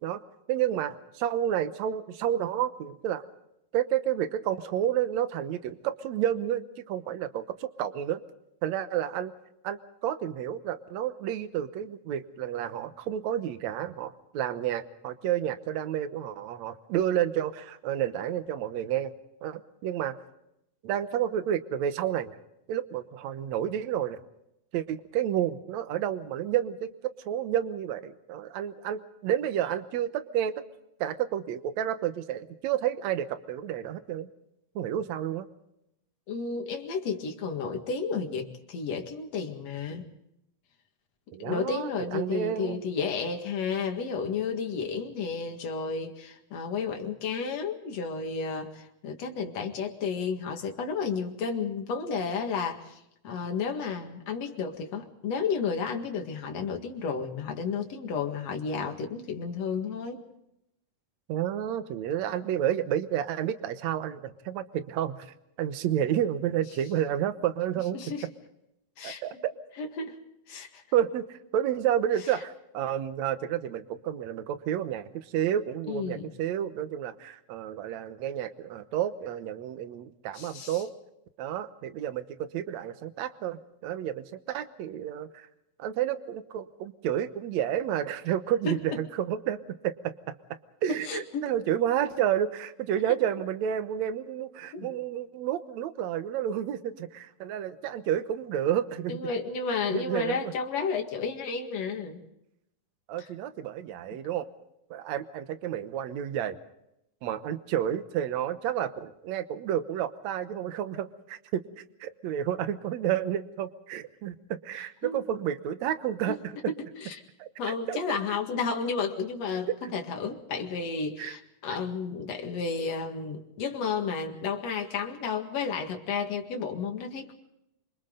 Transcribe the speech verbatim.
Đó, thế nhưng mà sau này sau sau đó thì tức là cái cái cái việc cái con số đó nó thành như kiểu cấp số nhân đó, chứ không phải là còn cấp số cộng nữa. Thành ra là anh anh có tìm hiểu là nó đi từ cái việc là, là họ không có gì cả, họ làm nhạc, họ chơi nhạc theo đam mê của họ, họ đưa lên cho uh, nền tảng lên cho mọi người nghe. Uh, nhưng mà đang phát cái việc về sau này, cái lúc mà họ nổi tiếng rồi này, thì cái nguồn nó ở đâu mà nó nhân cái cấp số nhân như vậy. Đó, anh anh đến bây giờ anh chưa tất nghe tất cả các câu chuyện của các rapper chia sẻ, chưa thấy ai đề cập về vấn đề đó hết trơn, không hiểu sao luôn á. Ừ, em thấy thì chỉ còn nổi tiếng rồi dễ, thì dễ kiếm tiền mà. Đó, nổi tiếng rồi thì, thì, thì, thì dễ ẹt hà. Ví dụ như đi diễn nè, rồi uh, quay quảng cáo, rồi uh, các nền tảng trả tiền, họ sẽ có rất là nhiều kênh. Vấn đề là uh, nếu mà anh biết được thì có, nếu như người đó anh biết được thì họ đã nổi tiếng rồi, mà họ đã nổi tiếng rồi mà họ giàu thì cũng chuyện bình thường thôi. Đó, thì anh biết bởi bởi vì anh biết tại sao anh thấy mắc thịt không? Anh suy nghĩ rồi mới ra chuyện mà làm rapper không? Bởi vì sao? Bởi vì sao? Uh, uh, thực ra thì mình cũng công nhận là mình có khiếu âm nhạc chút xíu, cũng ừ. âm nhạc chút xíu. Nói chung là uh, gọi là nghe nhạc uh, tốt, uh, nhận cảm âm tốt. Đó, thì bây giờ mình chỉ có thiếu cái đoạn là sáng tác thôi. Đó, bây giờ mình sáng tác thì uh, anh thấy nó cũng, cũng, cũng chửi cũng dễ mà đâu có gì là không đâu. Nó chửi quá trời luôn, nó chửi quá trời mà mình nghe muốn nghe muốn, muốn, muốn, muốn nuốt nuốt lời của nó luôn. Thành ra là chắc anh chửi cũng được. Nhưng mà nhưng mà nhưng mà ra trong đó lại chửi hay mà. Ờ thì đó thì bởi vậy đúng không? Em em thấy cái miệng của anh như vậy mà anh chửi thì nó chắc là cũng nghe cũng được, cũng lọt tai chứ không phải không đâu. Thì liệu anh có nên hay không? Nó có phân biệt tuổi tác không ta? Không, chắc là không đâu, nhưng mà nhưng mà có thể thử. Tại vì um, tại vì um, giấc mơ mà đâu có ai cấm đâu. Với lại thật ra theo cái bộ môn đó thấy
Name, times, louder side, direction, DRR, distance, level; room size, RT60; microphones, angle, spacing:
voice 1, 0.5-3.2 3.7-8.2 8.6-9.3 9.6-19.1 19.4-20.2 20.8-22.4 22.7-24.2 24.7-30.6 31.0-34.3 34.8-35.5 41.3-42.8 61.3-68.0 69.0-69.5 70.9-80.9 81.4-85.5 85.8-90.1 90.8-99.2 99.9-100.5 103.1-104.5 104.9-106.6 107.2-111.6 112.0-116.6 117.4-118.0 118.3-118.7 119.8-119.9 121.2-121.4, right 10 dB, 65° right, 11 dB, 1.9 m, -30 dB
voice 2, 36.3-40.1 41.4-60.2 67.9-68.3 69.0-69.4 69.8-70.2 70.5-70.8 75.9-76.3 80.3-80.8 88.7-88.8 91.1-91.5 94.7-94.9 99.1-102.2 115.0-115.2 116.3-116.4 116.8-117.2 117.6-127.4, left 5 dB, 50° left, 3 dB, 2.7 m, -32 dB
28.5 x 25.5 x 3.9 m, 0.83 s
omnidirectional pair, 4.3 m